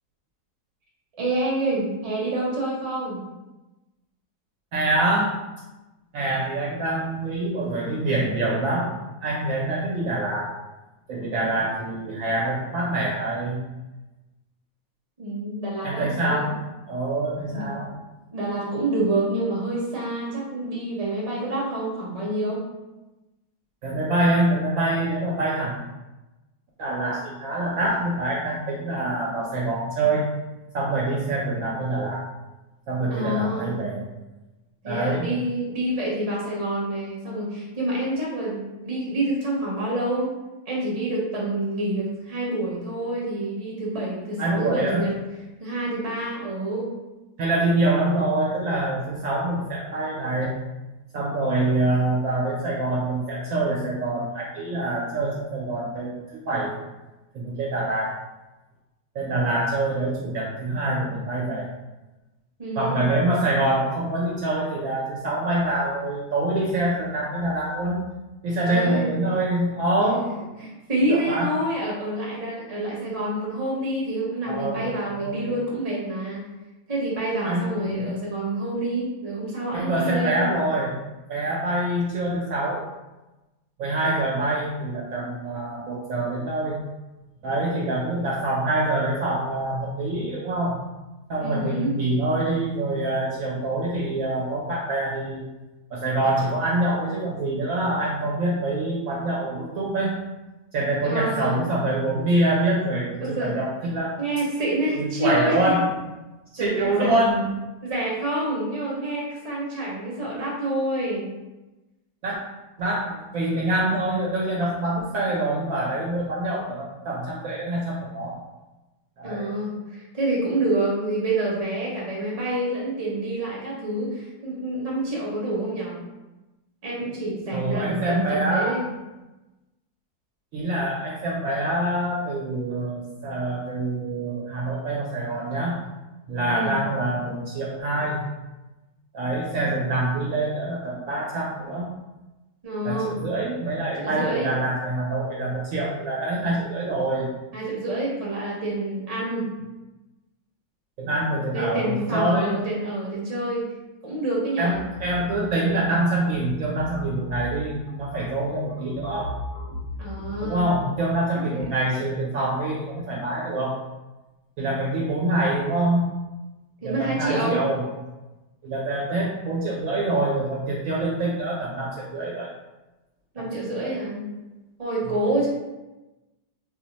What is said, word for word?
Ê anh ơi, hè đi đâu chơi không? Hè á, hè thì anh đang nghĩ mọi người đi biển nhiều lắm. Anh thì anh đang thích đi Đà Lạt, tại vì Đà Lạt thì hè nó cũng mát mẻ này. Ừ, Đà Lạt Em á, thấy ôi, sao? Ồ, em thấy Đà, sao? Đà Lạt cũng được nhưng mà hơi xa, chắc đi vé máy bay có đắt không? Khoảng bao nhiêu? Vé máy bay á, vé máy bay nếu mà bay thẳng Đà Lạt thì khá là đắt, nhưng mà anh đang tính là vào Sài Gòn chơi, xong rồi đi xe giường nằm lên Đà Lạt, xong rồi từ Đà Lạt bay À, về. thế à, Đấy, đi đi vậy thì vào Sài Gòn này, xong rồi. Nhưng mà em chắc là đi đi được trong khoảng bao lâu? Em chỉ đi được tầm nghỉ được hai buổi thôi, thì đi thứ bảy, thứ hai sáu, thứ buổi bảy, chủ á. nhật, thứ hai, thứ ba. Ừ. Hay là đi nhiều lắm rồi, tức là thứ sáu mình sẽ bay này, xong rồi ờ, vào đến Sài Gòn mình sẽ chơi ở Sài Gòn. Anh nghĩ là chơi trong Sài Gòn đến thứ bảy thì mình lên Đà Lạt, lên Đà Lạt chơi đến chủ nhật thứ hai thì mình bay về. Hoặc là nếu Ừ. mà Sài Gòn mà không có gì chơi thì là thứ sáu bay vào rồi tối đi xe giường nằm lên Đà Lạt luôn, đi xe Trời lên về ơi, đến nơi. Ồ, cũng phí được thế mà. thôi, ở ở lại Đà- ở lại Sài Gòn một hôm đi, thì hôm nào mình Ờ, bay vào, mình đi luôn cũng mệt mà. Thế thì bay vào xong rồi anh ở Sài Gòn một hôm đi, rồi hôm sau anh vừa lại đi xem vé lên. rồi, vé bay trưa thứ sáu, mười hai giờ bay thì là tầm uh, một giờ đến nơi. Đấy thì là cứ đặt phòng hai giờ lấy phòng là hợp lý đúng không? Xong rồi mình Ừ. nghỉ ngơi đi, rồi ờ, chiều tối thì ờ, có bạn bè thì ở Sài Gòn chỉ có ăn nhậu thôi chứ còn gì nữa. Anh có biết mấy quán nhậu ở YouTube ấy, trên đây có nhạc À, sống, xong rồi uống bia biết rồi ôi chụp giời, ảnh nhậu thích lắm. nghe xịn ấy, Ừ, chill khỏe ấy. luôn, chịu Rẻ, luôn. rẻ không? Nhưng mà nghe sang chảnh, sợ đắt thôi. Đắt đắt vì mình ăn thôi, đương nhiên nó không bán buffet rồi, nhưng mà ở đấy mỗi quán nhậu của nó cũng tầm trăm rưỡi đến hai trăm một món. Ờ, Đấy. thế thì cũng được. Thì bây giờ vé, cả vé máy bay lẫn tiền đi lại các thứ, năm triệu có đủ không nhở? Em cũng chỉ dành Ừ, ra anh được xem tầm vé, tầm đấy đấy. ý là anh xem vé từ Sà- từ Hà Nội bay vào Sài Gòn nhá, là Ừ. đang là một triệu hai. Đấy, xe giường nằm đi lên nữa là tầm ba trăm nữa, Ờ, là triệu rưỡi. Với lại triệu bay từ rưỡi, Đà Lạt về Hà Nội là một triệu, là đã hết hai triệu rưỡi rồi. hai triệu rưỡi, còn lại là tiền ăn Tiền ăn rồi tiền với ở tiền tiền phòng, chơi. ờ tiền ở, tiền chơi, cũng được cái em nhở. em cứ tính là năm trăm nghìn, tiêu năm trăm nghìn một ngày đi, nó phải dỗi ra một tí nữa đúng Ờ, không? Tiêu năm trăm nghìn một ngày trừ tiền phòng đi thì nó mới thoải mái được. Thì là mình đi bốn ngày đúng không, thì được mất tầm hai hai triệu triệu thì là về hết bốn triệu rưỡi rồi, rồi còn tiền tiêu linh tinh nữa tầm năm triệu rưỡi vậy. năm triệu rưỡi à? Thôi Ừ. cố.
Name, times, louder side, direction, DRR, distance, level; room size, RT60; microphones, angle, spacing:
voice 1, 1.1-3.2 15.2-16.5 17.5-17.7 18.3-22.7 33.1-33.9 34.8-40.3 40.7-45.1 45.6-46.9 62.6-63.1 68.7-69.1 70.2-70.3 70.6-76.5 76.9-80.5 91.4-91.9 101.0-101.7 103.2-103.5 104.2-105.8 106.6-107.1 107.8-111.3 119.2-126.0 126.8-128.9 136.5-136.8 142.6-143.2 144.0-144.5 147.5-149.6 151.5-153.6 154.0-154.8 155.1-155.2 160.0-160.7 161.3-161.6 166.8-167.6 173.3-174.3 174.8-175.5, right 1 dB, 35° right, -4 dB, 0.7 m, -27 dB
voice 2, 4.7-5.4 6.1-8.9 9.2-10.5 11.1-13.6 15.8-16.6 16.9-17.9 23.8-25.8 26.8-30.3 30.7-32.2 32.9-34.0 34.8-35.3 44.4-45.0 47.4-50.6 51.1-56.8 57.3-58.2 59.1-61.7 62.8-68.0 68.4-70.7 71.1-71.5 74.5-75.4 77.4-78.1 79.7-81.0 81.3-82.9 83.8-86.8 87.4-90.8 91.3-95.4 95.9-100.2 100.7-104.2 104.9-105.9 106.5-107.5 112.2-112.4 112.8-118.4 119.2-119.5 127.5-128.8 130.5-135.8 136.3-138.3 139.1-141.9 142.8-147.3 151.0-152.5 154.6-154.7 155.0-159.4 160.4-163.8 164.6-166.1 166.8-167.8 168.6-172.5 173.4-174.0 175.2-175.5, right 2 dB, 70° right, -4 dB, 0.8 m, -25 dB
sound 1, 154.7-161.7, left 2 dB, 80° left, 1.1 m, -38 dB
2.6 x 2.0 x 3.9 m, 1.1 s
omnidirectional pair, 1.6 m